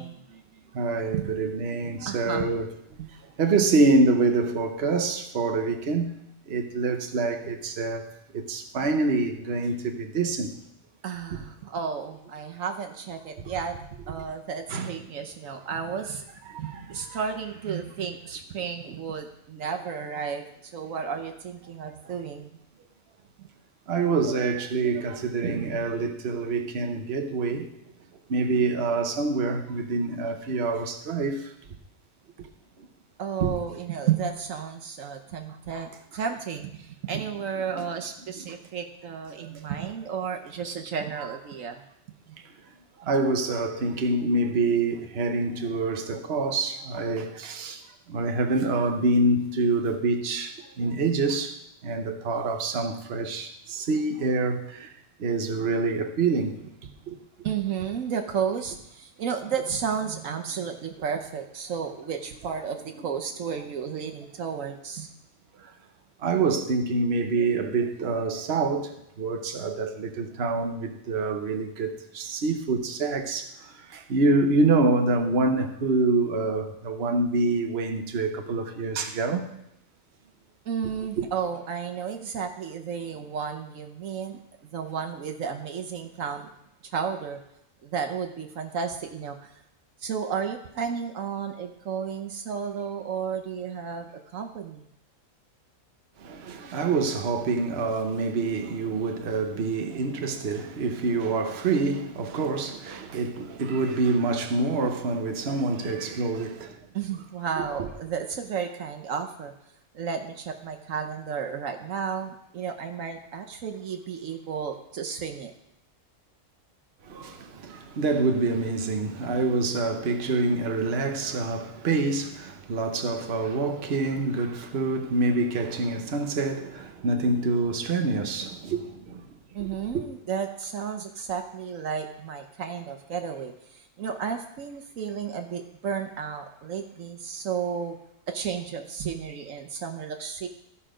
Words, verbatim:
Hi, good evening. Uh-huh. So, have you seen the weather forecast for the weekend? It looks like it's uh, it's finally going to be decent. Uh, oh, I haven't checked it yet. Uh, that's great news. You know, I was starting to think spring would never arrive. So, what are you thinking of doing? I was actually considering a little weekend getaway, maybe uh, somewhere within a few hours drive. Oh, you know, that sounds uh, tempt- tempting. Anywhere uh, specific uh, in mind, or just a general idea? I was uh, thinking maybe heading towards the coast. I I haven't uh, been to the beach in ages, and the thought of some fresh sea air is really appealing. Mm-hmm, the coast. You know, that sounds absolutely perfect. So, which part of the coast were you leaning towards? I was thinking maybe a bit uh, south towards uh, that little town with uh, really good seafood shacks. You you know the one who uh, the one we went to a couple of years ago. Mm, oh, I know exactly the one you mean, the one with the amazing clown chowder. That would be fantastic, you know. So, are you planning on it going solo or do you have a company? I was hoping uh, maybe you would uh, be interested if you are free. Of course, it it would be much more fun with someone to explore with. Wow, that's a very kind offer. Let me check my calendar right now. You know, I might actually be able to swing it. That would be amazing. I was uh, picturing a relaxed uh, pace, lots of uh, walking, good food, maybe catching a sunset, nothing too strenuous. Mm-hmm. That sounds exactly like my kind of getaway. You know, I've been feeling a bit burnt out lately, so a change of scenery and some relaxi-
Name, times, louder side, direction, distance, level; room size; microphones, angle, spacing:
voice 1, 0.0-0.7 1.1-1.3 2.0-2.6 3.0-3.1 11.0-13.7 14.1-16.3 16.6-22.5 23.4-23.5 33.2-41.8 57.4-65.1 80.7-84.4 84.7-86.5 86.8-87.4 87.8-89.5 90.0-94.1 94.3-94.9 106.9-109.5 109.9-115.5 129.5-138.0 138.3-140.5, right 7 dB, 75° right, 1.2 m, -32 dB
voice 2, 0.7-2.7 3.4-6.2 6.5-8.0 8.3-10.5 14.7-14.9 16.5-16.8 17.1-17.2 23.9-27.7 28.3-31.5 32.8-32.9 33.4-33.6 37.7-37.8 39.4-39.7 43.0-47.8 48.1-51.6 51.8-54.9 55.2-56.6 56.8-57.2 65.6-65.7 66.2-79.5 96.2-106.8 107.6-107.9 117.1-129.2 129.9-130.0, right 3 dB, 55° right, 1.1 m, -26 dB
14.0 x 5.7 x 5.0 m
omnidirectional pair, 1.4 m